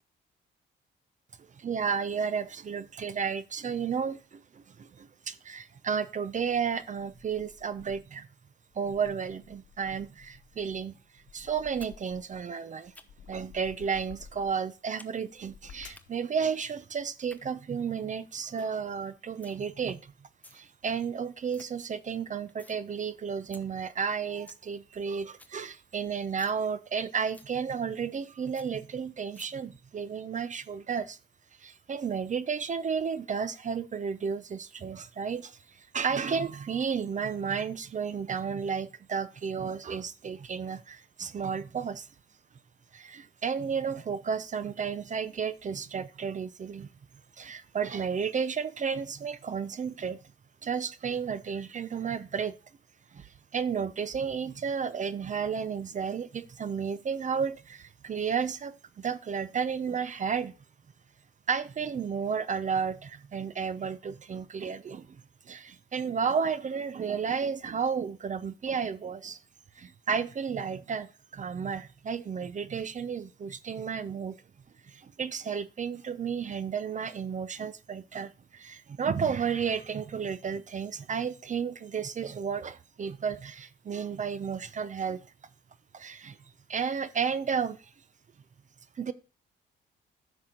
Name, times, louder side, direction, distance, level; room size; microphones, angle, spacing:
voice 1, 1.6-8.3 8.8-11.0 11.3-12.9 13.3-20.1 20.5-31.2 31.6-42.1 42.9-46.9 47.4-50.2 50.6-52.5 53.1-60.5 61.5-65.1 65.5-69.4 69.8-74.4 74.8-85.3 85.9-86.4 86.7-87.9 89.0-89.1, right 6 dB, 40° right, 0.6 m, -32 dB
sound 1, 6.3-8.2 8.7-12.5 12.8-14.7 15.3-16.2, left 7 dB, 65° left, 1.1 m, -53 dB
sound 2, 11.8-12.0 12.3-13.4 14.0-14.1 14.4-15.1 15.4-16.0 17.1-17.4 17.9-18.0 18.3-18.4 18.6-18.8 19.1-19.6 20.2-20.6 21.0-21.1 21.3-21.7 22.0-22.8 23.1-23.2 23.5-23.6 24.0-24.1 24.3-24.6 25.0-25.1 25.3-25.6 25.9-26.0 26.3-26.6 26.9-27.0 27.3-27.5 27.9-28.0 28.2-28.3 28.5-28.7 29.3-29.5, left 2 dB, 5° left, 0.9 m, -53 dB
9.7 x 6.1 x 3.9 m
cardioid pair, 90°, 20 cm